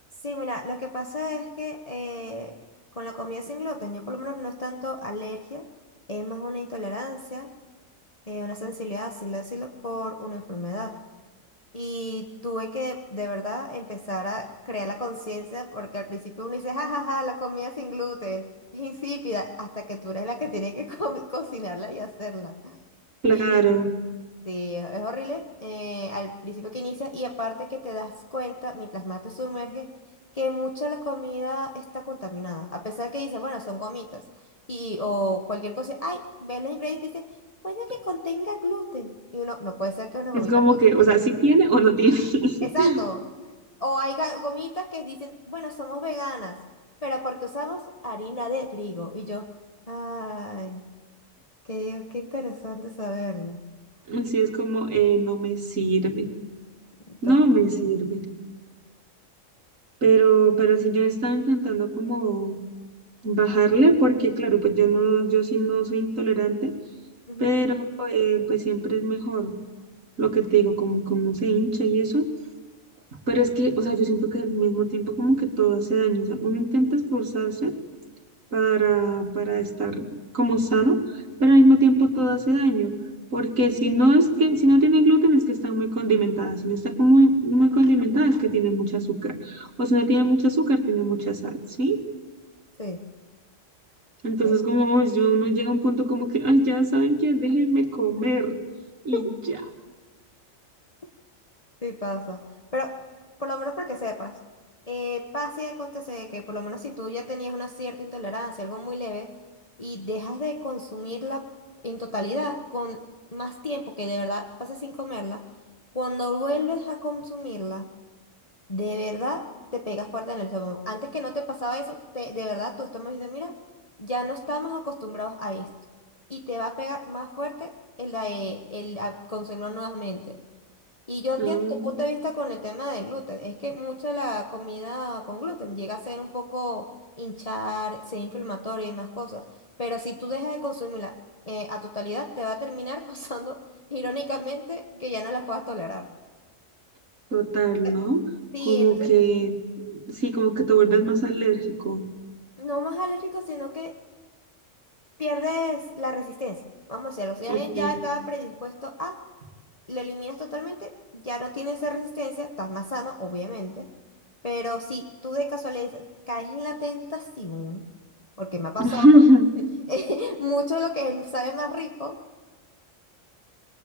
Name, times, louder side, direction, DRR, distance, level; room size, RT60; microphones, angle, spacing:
voice 1, 0.2-2.6 2.9-5.7 6.1-7.5 8.3-11.0 11.7-22.8 23.3-23.7 24.4-29.9 30.3-34.2 34.7-37.3 37.6-40.5 41.0-41.2 42.6-43.5 43.8-46.6 47.0-49.6 49.9-50.8 51.7-53.6 57.1-57.4 67.3-67.6 81.5-81.6 92.8-93.1 94.4-94.5 99.1-99.3 101.8-102.5 102.7-103.0 103.4-104.4 104.9-109.3 109.8-111.5 111.8-115.5 115.9-118.0 118.7-123.6 124.0-125.7 126.3-130.4 131.1-139.5 139.8-143.6 143.9-146.1 147.8-148.0 148.5-149.1 152.6-154.0 155.2-159.2 159.9-163.9 164.4-168.0 168.4-169.1 169.5-172.2, left 1 dB, 30° left, 2 dB, 1.5 m, -32 dB
voice 2, 23.2-23.9 40.3-43.0 54.1-56.3 57.2-58.2 60.0-62.6 63.2-66.7 67.4-69.5 70.2-72.3 73.3-77.7 78.5-80.0 80.3-81.0 81.4-82.9 83.3-92.0 94.2-98.6 99.0-99.3 131.4-131.9 147.3-148.2 148.6-152.1 157.5-157.9 168.8-169.5, right 2 dB, 75° right, 4 dB, 2.8 m, -21 dB
27.0 x 21.5 x 8.5 m, 1.3 s
omnidirectional pair, 1.4 m